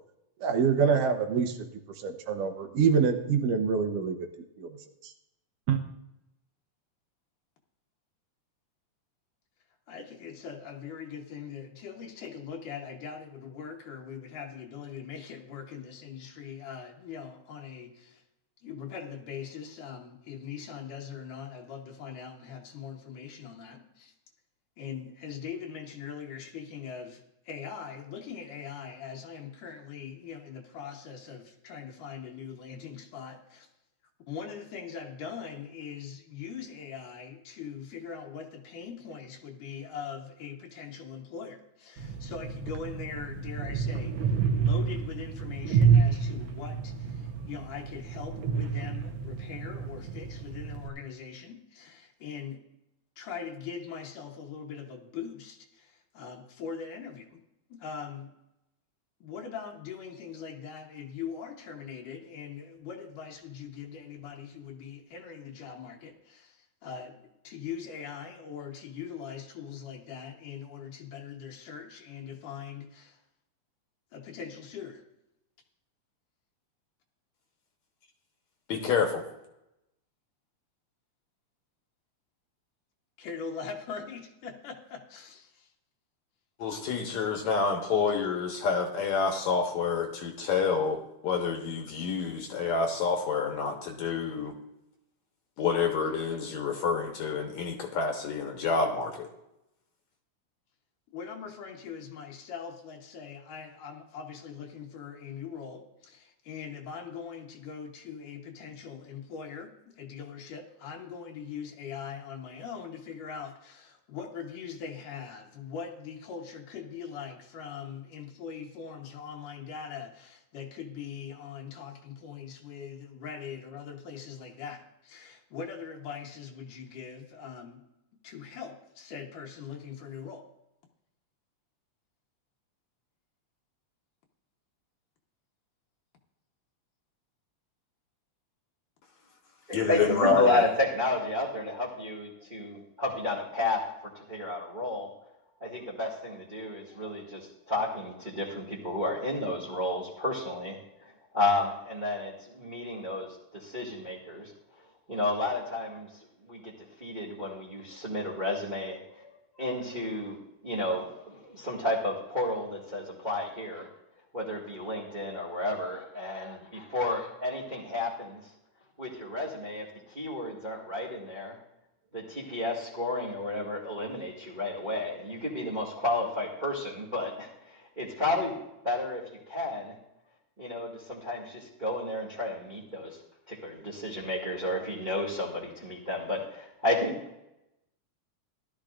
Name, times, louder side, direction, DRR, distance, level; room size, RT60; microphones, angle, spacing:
voice 1, 0.4-1.6 2.0-4.2 4.6-4.8 5.0-5.1 5.7-5.8, right 6 dB, 85° right, 5 dB, 2.6 m, -25 dB
voice 2, 9.9-18.2 18.6-24.1 24.8-33.7 34.3-44.1 44.6-52.6 53.2-57.4 57.7-58.3 59.2-73.2 74.1-75.0 83.2-85.7 101.1-127.8 128.2-130.4, left 7 dB, 85° left, 0 dB, 2.7 m, -41 dB
sound 1, 42.0-50.9, right 6 dB, 70° right, 2.2 m, -29 dB
voice 3, 78.7-79.2 86.6-94.5 95.6-99.3 139.7-140.6, left 5 dB, 70° left, 3 dB, 2.3 m, -28 dB
voice 4, 139.7-145.1 145.6-154.5 155.1-156.1 156.4-163.9 164.3-168.4 169.0-171.6 172.1-178.6 178.8-179.9 180.6-183.2 183.5-187.2, left 2 dB, 20° right, -4 dB, 1.3 m, -32 dB
16.5 x 12.0 x 2.5 m, 0.87 s
omnidirectional pair, 3.6 m